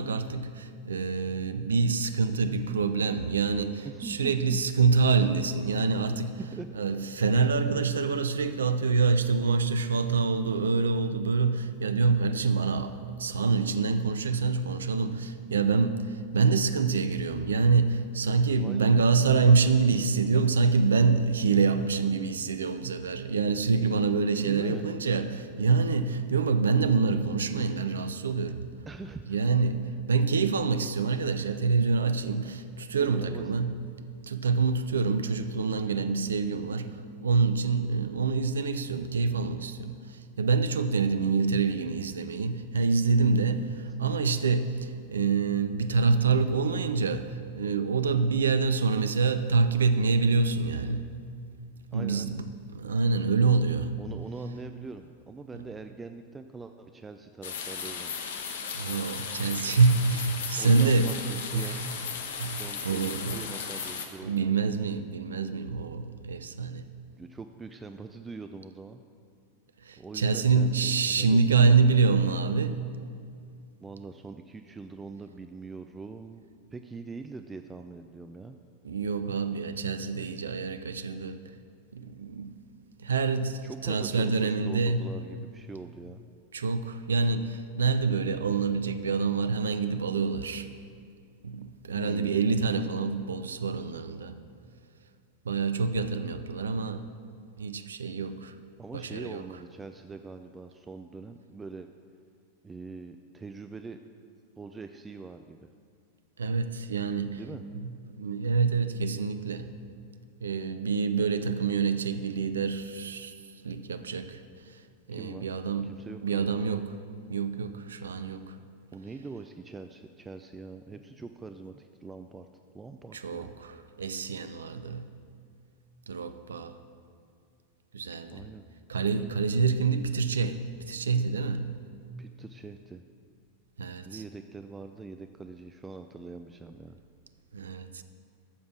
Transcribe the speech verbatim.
artık e, bir sıkıntı, bir problem, yani sürekli sıkıntı halindesin. Yani artık e, Fenerli arkadaşlar bana sürekli atıyor ya, işte bu maçta şu hata oldu, öyle oldu, böyle. Ya diyorum kardeşim, bana sahanın içinden konuşacaksanız konuşalım. Ya ben ben de sıkıntıya giriyorum. Yani sanki ben Galatasaray'mışım gibi hissediyorum. Sanki ben hile yapmışım gibi hissediyorum bu sefer. Yani sürekli bana böyle şeyler yapınca, yani diyorum bak, ben de bunları konuşmayın, ben rahatsız oluyorum. Yani ben keyif almak istiyorum arkadaşlar. Televizyonu açayım, tutuyorum takımı. Tut, takımı tutuyorum. Çocukluğumdan gelen bir sevgim var. Onun için onu izlemek istiyorum, keyif almak istiyorum. Ya ben de çok denedim İngiltere Ligi'ni izlemeyi. Ha, izledim de, ama işte e, bir taraftarlık olmayınca e, o da bir yerden sonra mesela takip etmeyebiliyorsun yani. Aynen. Biz, aynen öyle oluyor. Onu onu anlayabiliyorum. Ama ben de ergenlikten kalan bir Chelsea taraftarlığım var. Ha, Chelsea. Sen de bilmez miyim? Bilmez miyim? O efsane. Çok büyük sempati duyuyordum o zaman. Chelsea'nin şimdiki halini biliyor musun abi? Vallahi son iki üç yıldır onu da bilmiyorum. Pek iyi değildir diye tahmin ediyorum ya. Yok abi ya, Chelsea de iyice ayarı kaçırdı. Her çok transfer döneminde gibi bir şey oldu ya. Çok, yani nerede böyle alınabilecek bir adam var, hemen gidip alıyorlar. Herhalde bir elli tane falan futbolcusu var onların da. Bayağı çok yatırım yaptılar ama hiçbir şey yok. Ama başarı şey olmadı Chelsea'de galiba son dönem böyle e, tecrübeli futbolcu eksiği var gibi. Evet yani. Değil mi? Evet evet kesinlikle. Ee, bir böyle takımı yönetecek bir liderlik yapacak ee, bir adam Kimse yok bir adam yok. Yok yok şu an yok. O neydi o eski Chelsea Chelsea ya? Hepsi çok karizmatikti. Lampard. Lampard. Çok. Essien vardı. Drogba. Güzeldi. Aynen. Kale, kaleciler kimdi? Peter Cech. Peter Cech'ti değil mi? Peter Cech'ti. Evet. Bir yedekleri vardı da yedek kaleciyi şu an hatırlayamayacağım yani. Evet.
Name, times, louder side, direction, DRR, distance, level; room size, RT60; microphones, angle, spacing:
voice 1, 0.0-6.4 6.7-28.7 29.3-33.8 34.2-51.1 51.9-53.9 58.7-61.1 61.5-61.8 62.4-63.4 64.2-66.9 69.8-72.8 78.8-81.4 81.9-82.5 83.0-85.0 86.5-90.7 91.4-94.4 95.4-97.1 97.6-98.5 98.9-99.4 106.4-107.4 107.8-109.7 110.4-113.3 113.6-114.4 114.7-114.8 115.1-115.9 116.2-116.9 117.3-118.6 123.1-125.0 126.1-126.8 127.9-128.4 128.9-131.7 133.8-134.2 137.5-138.0, right 4 dB, 70° right, 11 dB, 0.6 m, -26 dB
voice 2, 3.8-4.6 6.4-6.7 18.6-18.9 24.4-24.8 28.9-29.2 33.0-33.5 43.3-43.4 51.9-52.4 54.0-58.2 60.6-61.8 62.6-64.5 67.2-69.0 70.0-71.4 71.7-71.8 73.8-78.6 83.6-86.2 92.0-92.4 98.8-101.9 102.6-104.0 104.6-105.7 107.4-107.6 115.1-115.5 115.8-116.7 118.9-122.5 122.7-123.6 128.3-128.6 132.2-133.0 134.0-137.0, right 4 dB, 15° right, 7 dB, 0.4 m, -43 dB
sound 1, 57.4-64.1, left 6 dB, 60° left, 1.2 m, -36 dB
13.0 x 7.3 x 6.0 m, 2.3 s
figure-of-eight pair, 90°, 0 cm